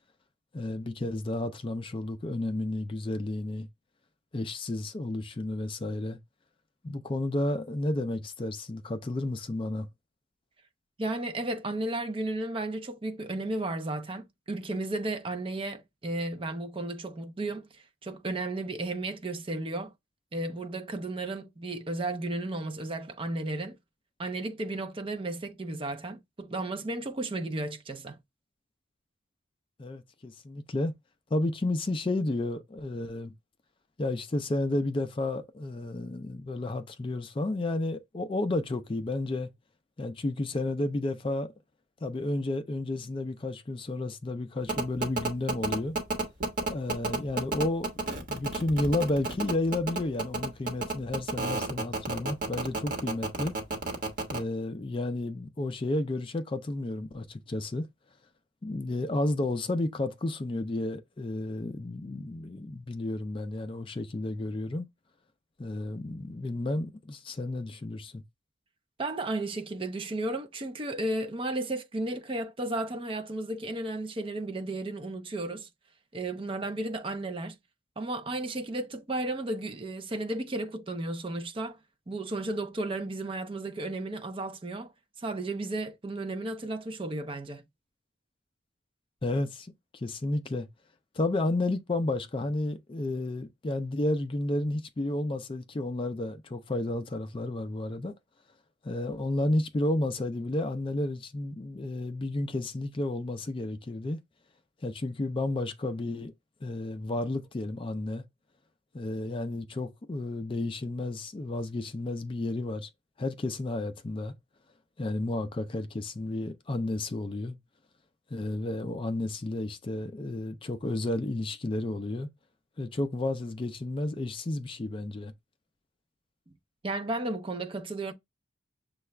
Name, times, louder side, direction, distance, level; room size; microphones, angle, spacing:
voice 1, 0.5-3.7 4.3-6.2 6.8-9.9 29.8-30.9 31.3-33.3 34.0-39.5 40.0-41.5 42.0-46.0 46.6-47.9 48.3-53.5 54.3-57.9 58.6-64.9 65.6-68.2 89.2-90.7 91.1-98.1 98.8-104.2 104.8-106.3 106.6-108.2 108.9-112.9 113.2-114.3 115.0-117.6 118.3-122.3 122.8-125.3, left 2 dB, 25° left, 0.4 m, -32 dB
voice 2, 11.0-19.9 20.3-23.8 24.2-28.2 69.0-75.7 76.1-77.6 78.0-81.8 82.1-84.9 85.2-87.6 126.8-128.1, right 2 dB, 25° right, 0.5 m, -34 dB
sound 1, 44.7-54.4, right 3 dB, 45° right, 1.2 m, -30 dB
6.7 x 2.3 x 3.2 m
head